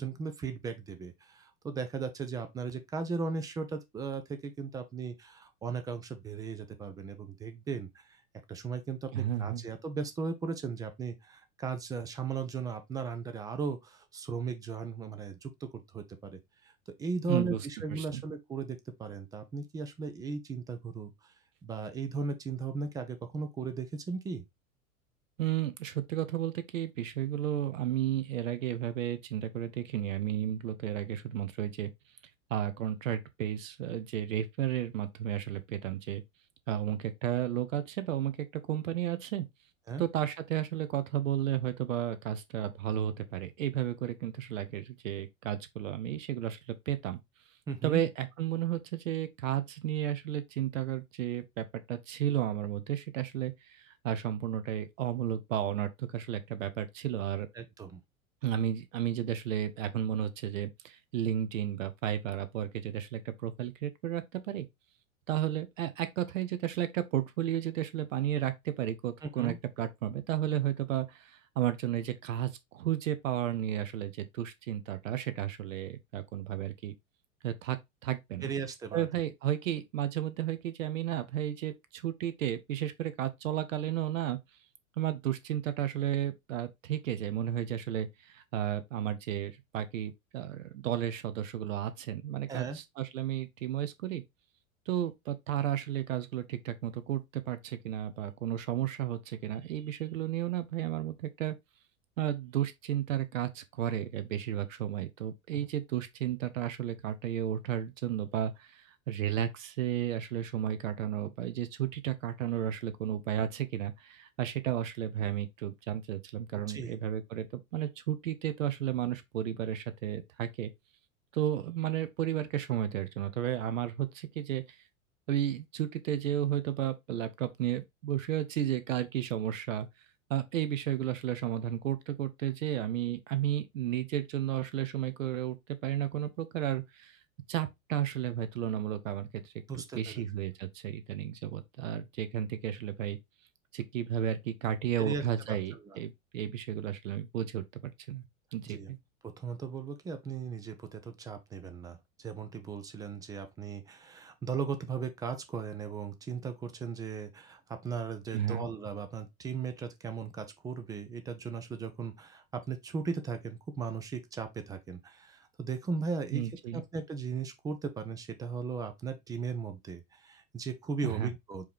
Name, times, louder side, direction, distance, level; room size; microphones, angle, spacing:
voice 1, 0.0-8.2 8.5-16.7 17.0-21.3 21.6-24.4 39.9-40.0 47.7-48.0 57.5-58.0 69.2-69.6 78.4-79.1 92.5-92.8 116.7-116.9 139.7-140.2 145.0-146.0 148.7-148.9 149.2-166.4 166.7-171.6, right 5 dB, 10° right, 0.3 m, -37 dB
voice 2, 9.1-9.6 17.3-18.2 25.4-31.9 32.5-36.2 36.7-39.5 40.0-47.2 47.8-57.5 58.4-64.7 65.3-76.9 77.4-78.5 78.9-84.4 85.0-94.2 94.9-101.6 102.2-120.7 121.3-124.8 125.3-129.9 130.3-137.2 137.5-139.5 140.0-143.2 143.7-148.2 148.5-149.0 158.3-158.7 166.3-166.8 171.0-171.3, right 11 dB, 65° right, 0.9 m, -33 dB
4.7 x 2.9 x 3.6 m
figure-of-eight pair, 90°, 42 cm